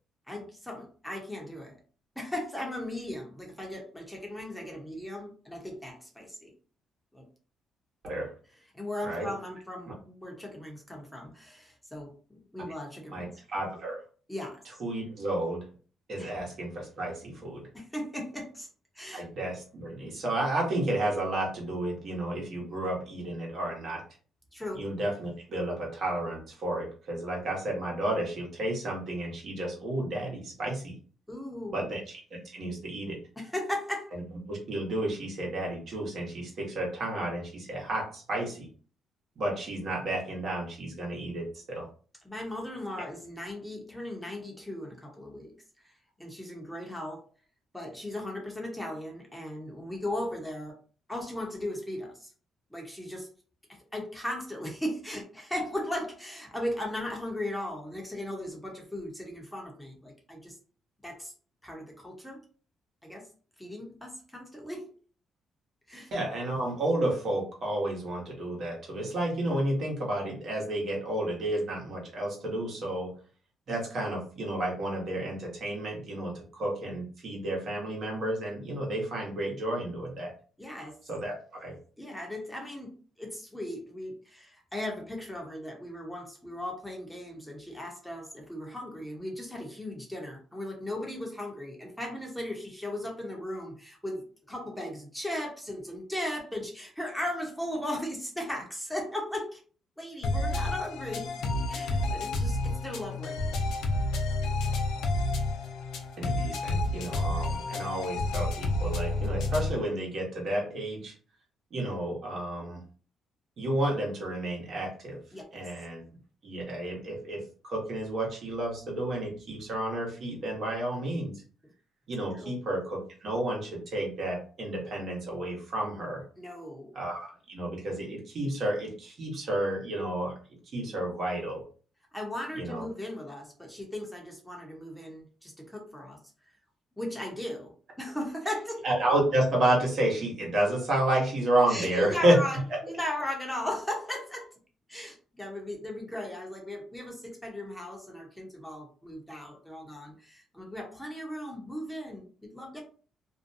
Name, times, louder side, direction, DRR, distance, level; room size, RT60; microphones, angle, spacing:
voice 1, 0.3-1.8 2.2-6.5 7.1-7.3 8.7-13.3 14.3-14.8 16.2-16.3 17.7-18.7 18.9-19.3 24.5-24.8 31.3-31.9 33.4-34.1 42.2-45.5 45.8-47.3 47.7-50.8 51.1-52.3 52.7-53.3 53.7-60.6 61.0-61.3 61.6-62.4 63.0-63.3 63.6-64.9 65.9-66.1 80.6-81.0 82.0-99.6 100.0-103.7 115.3-115.7 122.3-122.5 126.4-126.9 132.1-136.2 137.0-138.8 141.7-142.6 142.8-144.5 144.9-152.8, left 1 dB, 5° left, 0 dB, 0.8 m, -37 dB
voice 2, 13.1-14.0 14.8-15.7 16.1-17.7 19.1-24.0 24.7-31.0 31.7-32.2 32.4-33.2 34.1-34.2 34.5-38.7 39.4-41.9 66.1-73.1 73.7-80.3 81.1-81.8 106.2-111.1 111.7-112.8 113.6-115.2 115.5-116.0 116.4-121.4 122.1-126.2 126.9-130.4 130.7-131.6 132.5-132.8 138.8-142.4 142.7-142.8, right 1 dB, 60° right, -1 dB, 1.1 m, -31 dB
sound 1, 100.2-109.8, left 2 dB, 85° left, 0.5 m, -30 dB
2.6 x 2.1 x 2.6 m, 0.40 s
cardioid pair, 90°, 0 cm